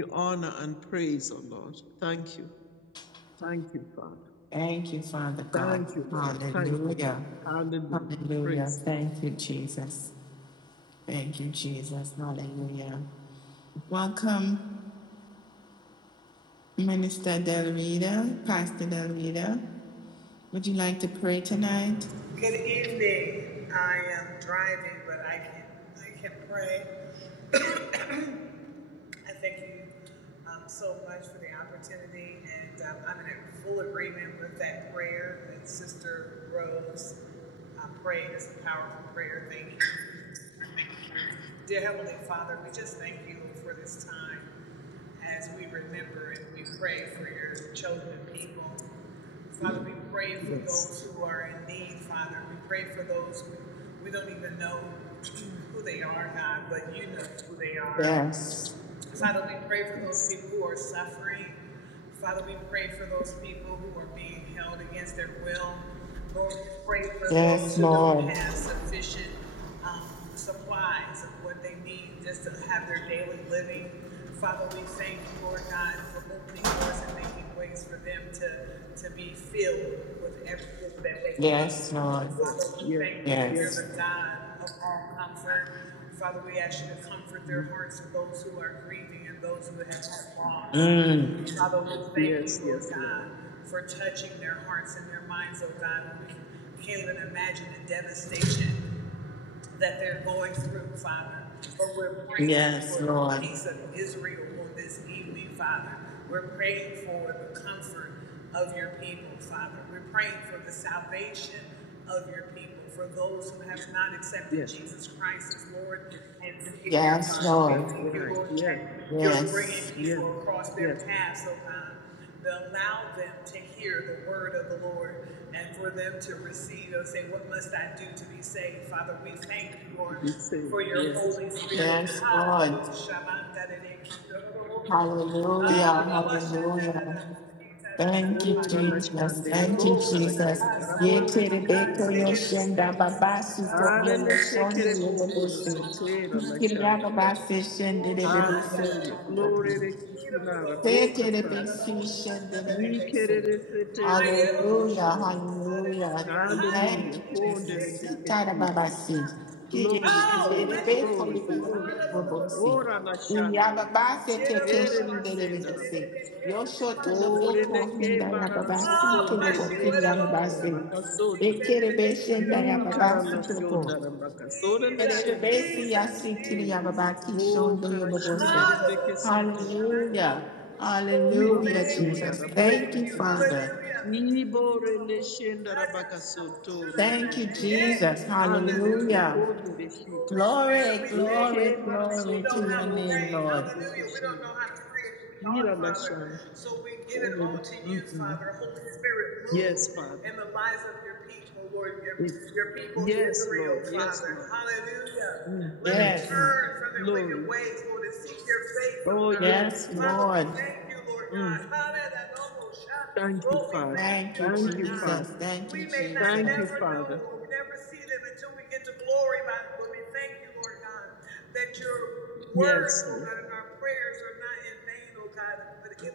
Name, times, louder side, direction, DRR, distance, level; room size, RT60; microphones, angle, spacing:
voice 1, 0.0-1.7 2.0-2.5 3.4-4.2 5.5-7.2 7.5-8.7 12.6-12.7 50.4-50.8 60.0-60.1 82.4-82.5 82.8-83.1 83.5-83.7 87.4-87.7 92.2-93.2 105.3-105.4 114.5-114.7 117.7-118.8 120.0-120.3 120.8-121.0 130.2-131.2 135.7-136.1 138.3-142.4 143.7-147.0 148.2-151.1 151.4-151.6 152.7-154.4 154.7-154.8 156.3-158.7 159.7-163.8 164.6-165.8 167.0-168.7 169.1-169.9 170.4-171.4 172.4-175.4 176.4-176.7 177.3-180.3 181.3-182.8 184.0-187.7 188.4-190.2 191.1-194.4 195.4-196.4 197.1-197.6 197.8-198.4 199.5-200.2 202.2-202.3 203.0-204.5 205.5-206.5 207.0-207.5 209.1-210.1 211.3-211.6 213.2-213.4 213.7-214.0 214.4-215.3 216.2-217.2 222.5-222.8, left 4 dB, 65° left, 16 dB, 0.6 m, -30 dB
voice 2, 4.5-5.8 6.1-7.3 8.2-10.1 11.1-14.6 15.9-16.0 16.8-19.7 20.5-22.1 40.6-41.6 47.5-47.6 58.0-58.7 67.3-68.3 81.4-82.3 83.2-83.5 85.5-85.7 90.7-91.4 102.4-103.5 116.9-117.9 119.1-119.5 131.7-132.1 132.3-132.8 134.9-137.2 138.0-140.6 141.0-145.8 146.3-148.9 149.3-149.7 150.8-152.9 154.0-157.0 157.3-157.4 157.6-159.3 159.7-160.0 160.3-161.8 162.1-162.7 163.3-166.0 166.4-170.8 171.4-173.9 175.0-178.6 179.2-180.4 180.8-183.7 187.0-189.4 190.3-193.6 205.9-206.2 209.4-210.5 214.0-216.6, left 2 dB, 25° left, 12 dB, 0.8 m, -27 dB
voice 3, 21.5-82.7 83.0-139.0 139.4-143.0 143.6-147.3 147.8-149.8 150.1-150.9 151.4-153.4 153.9-155.2 155.6-158.8 159.1-159.7 160.0-162.6 162.9-163.7 164.4-165.2 165.6-167.7 168.7-173.6 174.4-176.9 178.2-180.3 181.1-184.1 184.8-185.3 185.7-188.0 188.5-189.3 190.1-199.8 200.2-202.2 202.5-209.6 210.0-213.1 213.4-215.2 215.6-226.1, right 4 dB, 60° right, 8 dB, 1.5 m, -33 dB
sound 1, 62.3-81.1, right 3 dB, 90° right, 1.5 m, -42 dB
29.0 x 12.0 x 9.9 m, 2.5 s
head